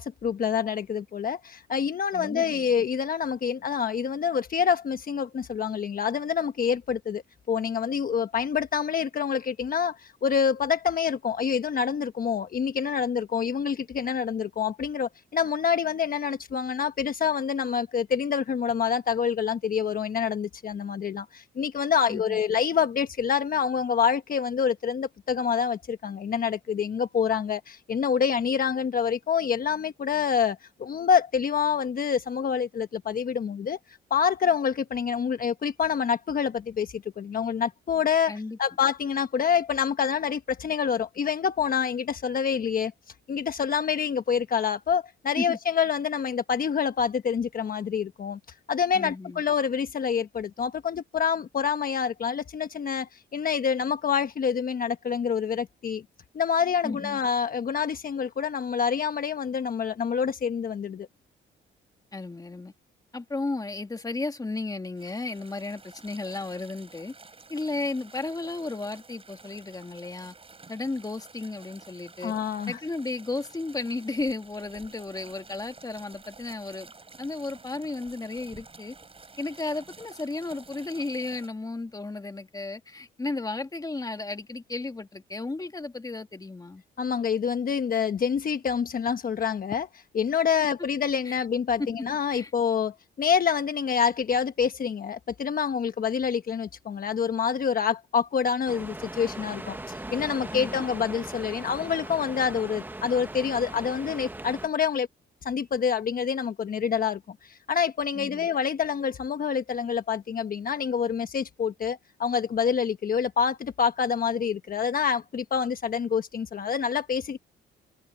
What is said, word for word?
WhatsApp குரூப்ல தான் நடக்குது போல. அ இன்னொன்னு வந்து ம். இதெல்லாம் நமக்கு என் அதான் இது வந்து ஒரு ஃபியர் ஆஃப் மிஸ்ஸிங் அவுட்ன்னு சொல்லுவாங்க இல்லைங்களா? அது வந்து நமக்கு ஏற்படுத்துது. இப்போ நீங்க வந்து யு பயன்படுத்தாமலே இருக்கிறவங்கள கேட்டீங்கன்னா, ஒரு பதட்டமே இருக்கும். ஐயோ! ஏதோ நடந்திருக்குமோ? இன்னைக்கு என்ன நடந்திருக்கும்? இவங்கள்கிட்ட என்ன நடந்திருக்கும்? அப்படிங்கிற ஏன்னா முன்னாடி வந்து என்ன நெனச்சுருவாங்கன்னா, பெருசா வந்து நமக்கு தெரிந்தவர்கள் மூலமா தான் தகவல்கள்லாம் தெரிய வரும். என்ன நடந்துச்சு அந்த மாதிரிலாம். இன்னைக்கு வந்து அ ஒரு ம். லைவ் அப்டேட்ஸ் எல்லாருமே அவங்கவங்க வாழ்க்கைய வந்து ஒரு திறந்த புத்தகமா தான் வச்சிருக்காங்க. என்ன நடக்குது? எங்க போறாங்க? என்ன உடை அணியிறாங்கன்ற வரைக்கும் எல்லாமே கூட ரொம்ப தெளிவா வந்து சமூக வலைதளத்தில பதிவிடும்போது, பார்க்கிறவங்களுக்கு இப்ப நீங்க உங்க குறிப்பா நம்ம நட்புகள பத்தி பேசிட்டு இருக்கோம் இல்லைங்களா? உங்க நட்போட அ கண்டிப்பா. பார்த்தீங்கன்னா கூட, இப்ப நமக்கு அதனால நெறைய பிரச்சனைகள் வரும். "இவ எங்க போனா? என்கிட்ட சொல்லவே இல்லையே! என்கிட்ட சொல்லாமலே இங்க போயிருக்காளா?" அப்போ நெறைய விஷயங்கள் வந்து நம்ம இந்த பதிவுகள பார்த்து தெரிஞ்சுக்கிற மாதிரி இருக்கும். அதுவுமே ம்ஹ்ம். நட்புக்குள்ள ஒரு விரிசல ஏற்படுத்தும். அப்புறம் கொஞ்சம் பொறாம் பொறாமையா இருக்கலாம். இல்ல சின்ன சின்ன என்ன இது நமக்கு வாழ்க்கையில எதுவுமே நடக்கலங்கிற ஒரு விரக்தி. இந்த மாதிரியான குண ம்ஹ்ம். குணாதிசயங்கள் கூட நம்மள அறியாமலே வந்து நம்மள நம்மளோட சேர்ந்து வந்துடுது. அருமை, அருமை. அப்புறம் இது சரியா சொன்னீங்க நீங்க. இந்த மாதிரியான பிரச்சனைகள்லாம் வருதுன்ட்டு. இதுல இந்த பரவலா ஒரு வார்த்தை இப்போ சொல்லிட்டு இருக்காங்க இல்லையா? சடன் கோஸ்டிங் அப்படின்னு சொல்லிட்டு. ஆ. டக்குனு அப்படி கோஸ்டிங் பண்ணிட்டு போறதுன்ட்டு ஒரு ஒரு கலாச்சாரம் அத பத்தின ஒரு அந்த ஒரு பார்வை வந்து நெறைய இருக்கு. எனக்கு அத பத்தின சரியான ஒரு புரிதல் இல்லையோ என்னமோன்னு தோணுது எனக்கு. ஏன்னா இந்த வார்த்தைகள் நான் அட அடிக்கடி கேள்விப்பட்டுருக்கேன். உங்களுக்கு அத பத்தி ஏதாவது தெரியுமா? ஆமாங்க. இது வந்து இந்த ஜென்ஸி டெர்ம்ஸ்ன்லாம் சொல்றாங்க. என்னோட புரிதல் என்ன அப்படின்னு பார்த்தீங்கன்னா, இப்போ நேர்ல வந்து நீங்க யார்கிட்டயாவது பேசுறீங்க. இப்ப திரும்ப அவங்க உங்களுக்கு பதில் அளிக்கலன்னு வச்சுக்கோங்களேன். அது ஒரு மாதிரி ஒரு ஆக் ஆக்வர்டான ஒரு சிச்சுவேஷனா இருக்கும். என்ன நம்ம ம். கேட்டவங்க பதில் சொல்லலேன்னு அவங்களுக்கும் வந்து அது ஒரு அது ஒரு தெரியும். அது அத வந்து நெ அடுத்த முறை அவங்கள எப்படி சந்திப்பது அப்படிங்கிறதே நமக்கு ஒரு நெருடலா இருக்கும். ஆனா, இப்போ நீங்க ம்ஹ்ம். இதுவே வலைதளங்கள், சமூக வலைதளங்கள்ல பார்த்தீங்க அப்படின்னா, நீங்க ஒரு மெசேஜ் போட்டு அவங்க அதுக்கு பதில் அளிக்கலையோ, இல்ல பார்த்துட்டு பார்க்காத மாதிரி இருக்கிறது. அததான் குறிப்பா வந்து சடன் கோஸ்டிங் சொல்லுவாங்க. அதாவது நல்லா பேசி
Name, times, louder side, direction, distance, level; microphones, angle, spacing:
voice 1, 0.0-7.2 7.5-33.8 34.1-38.3 38.6-42.9 43.3-48.4 48.7-56.0 56.3-61.1 72.2-72.8 87.0-105.1 105.4-117.4, left 7 dB, 45° left, 1.2 m, -27 dB
voice 2, 2.1-2.6 22.1-22.4 38.3-38.6 45.4-45.5 48.9-49.4 56.8-57.2 62.1-62.7 63.1-67.1 67.5-70.4 70.7-72.3 72.7-76.9 77.2-79.0 79.4-86.8 90.6-90.7 91.3-91.5 91.8-91.9 92.3-92.5 100.5-100.8 108.2-108.5, left 3 dB, 20° left, 2.1 m, -34 dB
sound 1, 65.0-81.5, right 4 dB, 30° right, 6.7 m, -51 dB
sound 2, 98.7-104.7, right 1 dB, 10° right, 1.3 m, -39 dB
cardioid pair, 90°, 20 cm